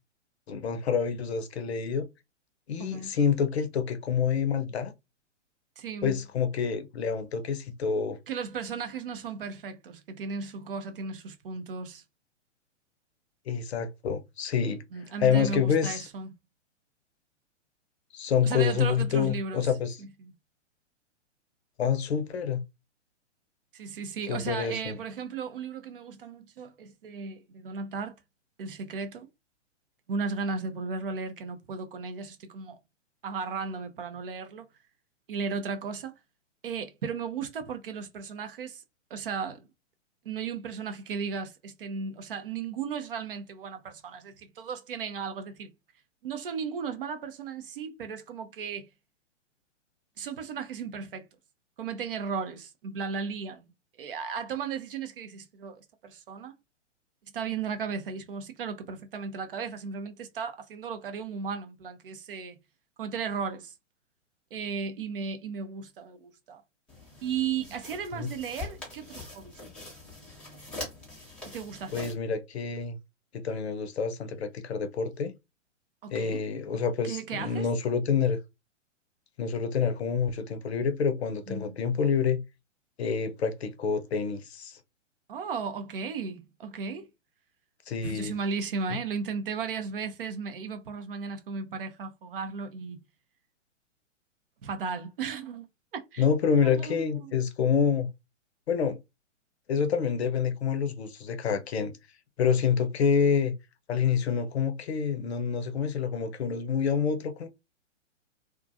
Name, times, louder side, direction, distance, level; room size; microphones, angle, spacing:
voice 1, 0.5-2.1 2.7-4.9 6.0-8.2 13.5-14.8 15.2-16.0 18.1-20.0 21.8-22.6 24.3-25.0 68.1-68.3 71.9-73.0 73.4-75.3 76.1-78.4 79.4-82.4 83.0-84.8 87.9-88.3 96.2-98.1 98.7-99.0 99.7-101.9 102.4-103.5 103.9-107.5, left 6 dB, 60° left, 0.6 m, -27 dB
voice 2, 2.8-3.1 5.8-6.2 8.3-12.0 14.9-16.3 18.4-19.7 20.0-20.3 23.7-28.1 28.6-29.3 30.1-32.8 33.2-34.7 35.3-36.1 36.6-38.8 39.1-39.6 40.2-45.7 46.2-48.9 50.2-51.3 51.8-53.7 54.0-56.5 57.3-62.6 63.0-63.7 64.5-66.6 67.2-69.6 71.5-72.1 76.0-76.4 77.0-77.7 81.5-81.8 85.3-87.1 88.0-93.0 94.6-95.7 95.9-96.2 96.6-97.3, right 5 dB, 50° right, 0.5 m, -35 dB
sound 1, 66.9-72.1, left 3 dB, 5° left, 0.4 m, -43 dB
2.4 x 2.2 x 2.5 m
figure-of-eight pair, 115°, 37 cm